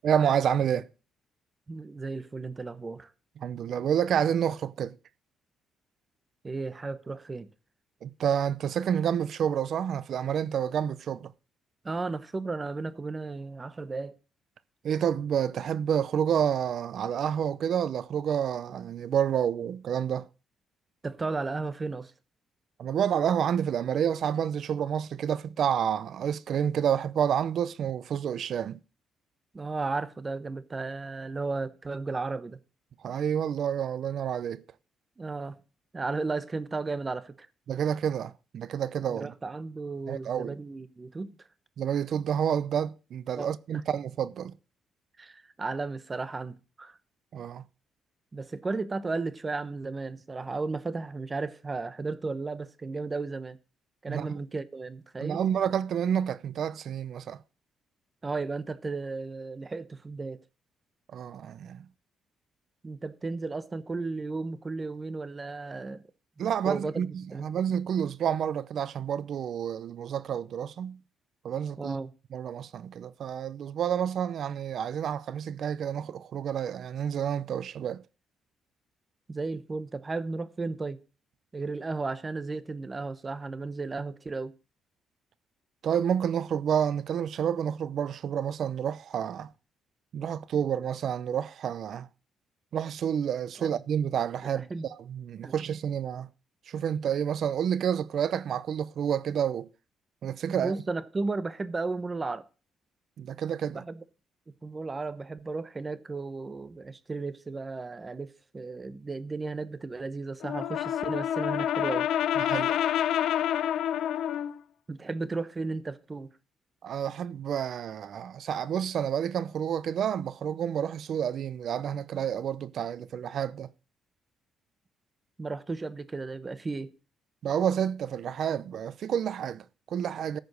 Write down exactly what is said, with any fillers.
يا معاذ عامل ايه؟ زي الفل، انت الاخبار؟ الحمد لله. بقول لك عايزين نخرج كده. ايه حابب تروح فين؟ انت انت ساكن جنب في شبرا صح؟ انا في العمارية، انت جنب في شبرا. اه انا في شبرا، انا بينك وبين عشر دقايق. ايه طب تحب خروجه على قهوة وكده ولا خروجه يعني بره والكلام ده؟ انت بتقعد على قهوة فين اصلا؟ انا بقعد على القهوة عندي في العمارية، وساعات بنزل شبرا مصر كده في بتاع ايس كريم كده، بحب اقعد عنده، اسمه فستق الشام. اه عارفه، ده جنب بتاع اللي هو الكباب العربي ده. اي والله، الله ينور عليك. اه عارف الايس كريم بتاعه جامد على فكرة. ده كده كده ده كده كده والله. جربت عنده جامد قوي. الزبادي توت. زبادي توت ده هو ده ده الايس اه كريم بتاعي المفضل. عالمي الصراحة عنده. اه. بس الكواليتي بتاعته قلت شوية عن زمان الصراحة، أول ما فتح مش عارف حضرته ولا لأ، بس كان جامد أوي زمان. كان أجمل لا، من كده كمان، انا اول متخيل؟ مرة اكلت منه كانت من ثلاث سنين مثلا. اه يبقى أنت بت... لحقته في بدايته. اه يعني. انت بتنزل اصلا كل يوم كل يومين ولا لا، خروجاتك بنزل انا بت- بنزل كل اسبوع مره كده عشان برضو المذاكره والدراسه. فبنزل كل اه مره مثلا كده، فالاسبوع ده مثلا يعني عايزين على الخميس الجاي كده نخرج خروجه رايقة، يعني ننزل انا وانت والشباب. زي الفل. طب حابب نروح فين طيب؟ غير القهوة، عشان انا زهقت من القهوة الصراحة، انا بنزل القهوة كتير اوي. طيب ممكن نخرج بقى نكلم الشباب ونخرج بره شبرا، مثلا نروح نروح اكتوبر مثلا، نروح نروح السوق السوق اه القديم بتاع انا الرحاب بحب. مثلا، نخش سينما. شوف انت ايه مثلا، قول لي كده ذكرياتك مع كل خروجه كده و... ونفتكر ايام. بص انا اكتوبر بحب اوي مول العرب. ده كده كده. بحب في مول العرب، بحب اروح هناك واشتري لبس بقى، الف الد- الدنيا هناك بتبقى لذيذة صح. اخش السينما، السينما هناك حلوة اوي. ده حقيقة. بتحب تروح فين انت في اكتوبر؟ انا بحب آه، ساعة. بص انا بقالي كام خروجه كده بخرجهم، بروح السوق القديم، القعده هناك رايقه برضو، بتاع اللي في الرحاب ده. ما رحتوش قبل كده، ده يبقى فيه ايه؟ بقى هو ستة في الرحاب، آه، في كل حاجه كل حاجه.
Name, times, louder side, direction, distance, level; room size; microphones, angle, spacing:
voice 1, 0.0-0.9 3.4-5.0 8.0-11.3 14.8-20.3 22.8-28.8 33.0-34.6 37.7-39.3 40.1-40.5 41.8-44.5 47.3-47.6 54.1-54.4 55.2-57.4 61.1-61.9 66.4-71.0 71.4-72.0 72.3-78.0 85.8-89.5 90.1-92.1 92.7-96.3 96.7-99.7 100.2-100.7 103.2-103.9 112.4-112.7 116.8-123.7 127.4-130.4, right 8 dB, 65° right, 0.6 m, -29 dB
voice 2, 1.7-3.1 6.4-7.5 11.8-14.2 21.0-22.1 29.5-32.6 35.2-35.6 35.9-37.5 39.1-41.4 43.4-43.5 45.2-47.0 48.3-53.6 54.0-55.4 58.2-60.4 62.8-66.0 66.6-67.4 71.8-72.1 79.3-81.0 81.5-84.5 93.6-93.7 94.5-94.9 95.4-95.5 100.5-102.4 103.7-104.0 104.6-112.1 114.9-116.3 125.4-126.9, right 3 dB, 25° right, 1.0 m, -34 dB
Brass instrument, 110.4-114.6, left 10 dB, 80° left, 0.5 m, -28 dB
14.0 x 5.2 x 6.3 m
cardioid pair, 90°, 0 cm